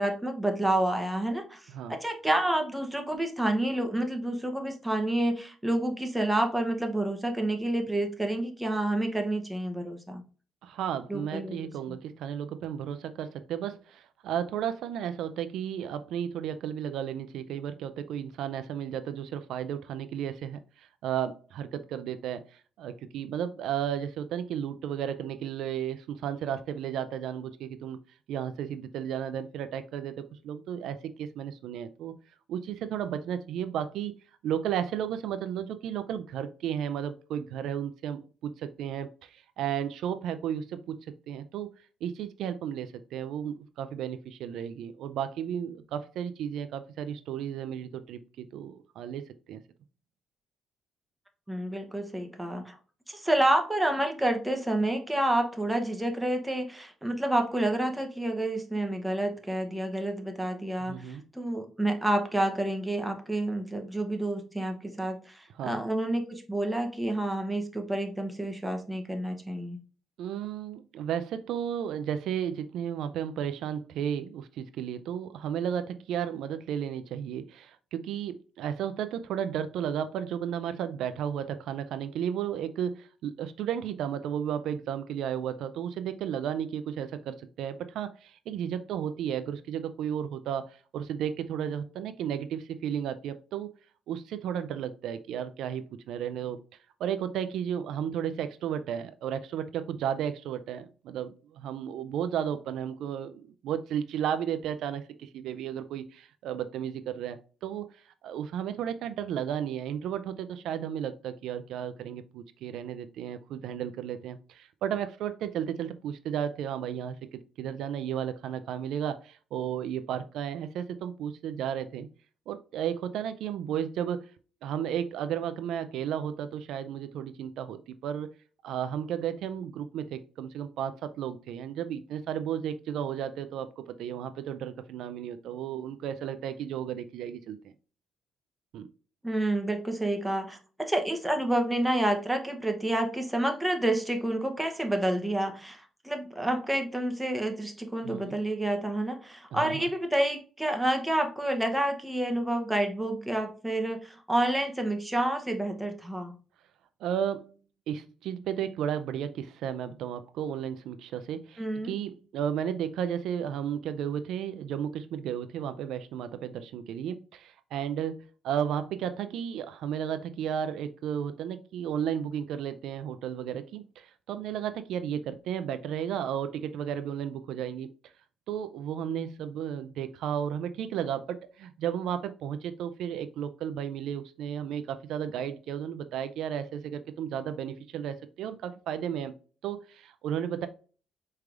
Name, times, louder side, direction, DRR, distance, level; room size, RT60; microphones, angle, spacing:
voice 1, 0.0-10.2 11.1-11.7 51.5-52.8 53.1-69.8 139.2-156.4 161.6-161.9, right 1 dB, 10° right, 5 dB, 0.9 m, -29 dB
voice 2, 10.6-28.0 28.3-32.2 32.5-34.1 34.4-41.7 42.0-49.6 60.8-61.3 65.5-65.8 70.2-93.7 94.1-96.6 97.0-122.1 122.5-124.3 124.6-128.3 128.6-137.7 138.7-138.9 148.0-148.4 149.5-149.9 157.0-157.4 157.9-177.9 178.5-189.3 189.6-190.7, right 9 dB, 80° right, 10 dB, 0.4 m, -33 dB
4.6 x 3.3 x 2.5 m, 0.38 s
cardioid pair, 90°, 0 cm